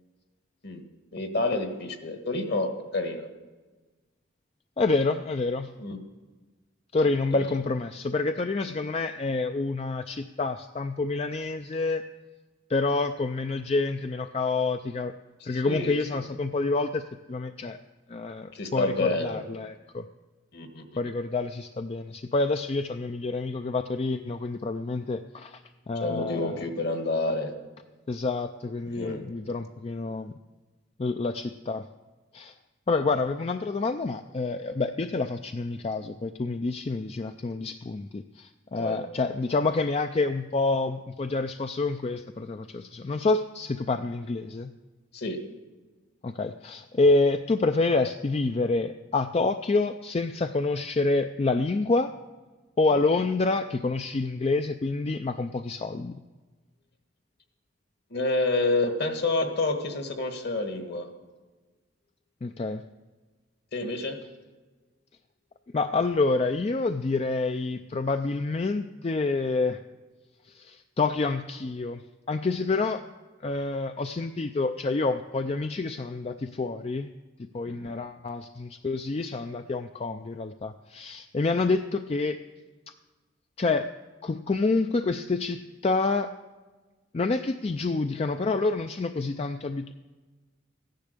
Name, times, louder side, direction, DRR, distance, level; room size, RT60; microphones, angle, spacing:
voice 1, 1.1-3.3 5.8-6.0 7.3-7.5 8.6-8.7 15.4-16.2 18.5-19.4 20.5-20.8 26.0-27.5 29.0-29.2 38.8-39.0 45.1-45.4 53.1-53.2 58.1-61.1 63.7-64.2 77.6-77.9, left 2 dB, 55° left, 7 dB, 1.5 m, -29 dB
voice 2, 4.8-5.7 6.9-12.1 12.7-15.1 15.5-17.8 18.1-20.1 21.0-25.6 25.9-26.6 28.1-30.3 31.0-31.9 32.3-32.5 32.9-44.7 46.2-52.1 52.8-56.1 62.4-62.8 65.7-69.8 70.4-72.0 72.3-73.0 73.4-77.1 77.5-82.4 83.6-83.9 84.2-86.3 87.1-89.9, left 3 dB, 30° left, 8 dB, 0.4 m, -28 dB
14.5 x 10.5 x 6.7 m, 1.3 s
head